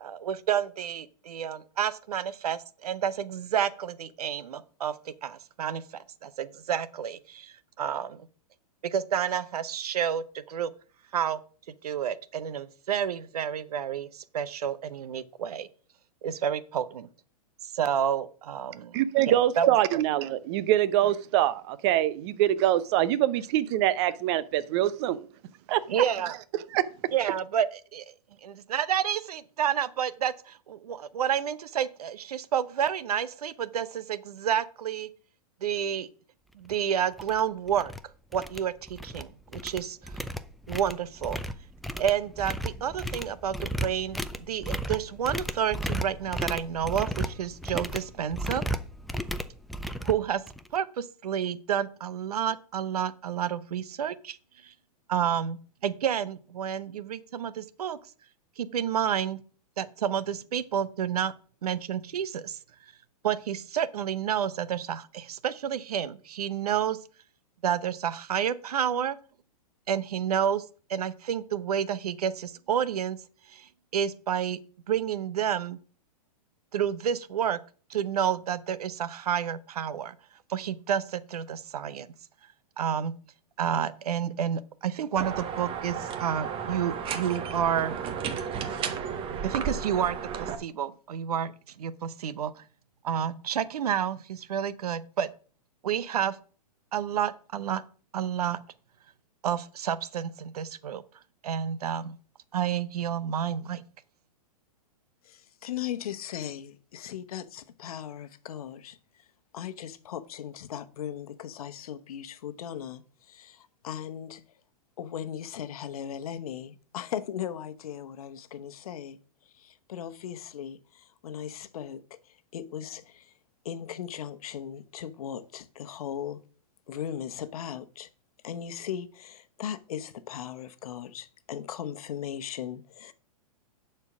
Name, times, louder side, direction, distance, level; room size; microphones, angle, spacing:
voice 1, 0.0-8.2 8.8-10.7 11.1-11.4 11.8-15.7 16.2-17.1 17.7-18.9 19.6-19.7 25.9-26.4 27.1-28.0 28.4-35.1 35.6-36.1 36.6-37.9 38.3-40.0 40.7-41.4 42.0-48.6 50.0-50.4 50.7-54.4 54.6-54.7 55.1-58.0 58.6-59.4 59.8-61.3 61.6-62.6 63.2-67.0 67.6-69.2 69.9-70.6 70.9-73.2 73.5-74.6 74.9-75.8 76.7-77.6 77.9-80.1 80.5-82.1 82.8-83.1 83.6-87.9 89.4-91.5 91.8-92.6 93.0-95.3 95.8-96.4 96.9-97.8 98.1-98.6 99.4-101.0 101.4-102.2 102.5-103.8, right 9 dB, 75° right, 0.7 m, -30 dB
voice 2, 18.9-25.3 25.7-25.8 26.5-26.8, right 13 dB, 45° right, 0.8 m, -24 dB
sound 1, 36.6-36.7 37.2-37.4 37.7-38.0 38.3-39.2 39.5-50.8, right 1 dB, ahead, 0.4 m, -34 dB
sound 2, 85.2-90.6, right 7 dB, 25° right, 1.2 m, -33 dB
voice 3, 105.2-109.0 109.5-114.4 115.0-123.3 123.6-126.4 126.9-128.1 128.4-133.1, left 9 dB, 65° left, 1.0 m, -38 dB
10.5 x 4.5 x 6.0 m
hypercardioid pair, 125°, 20 cm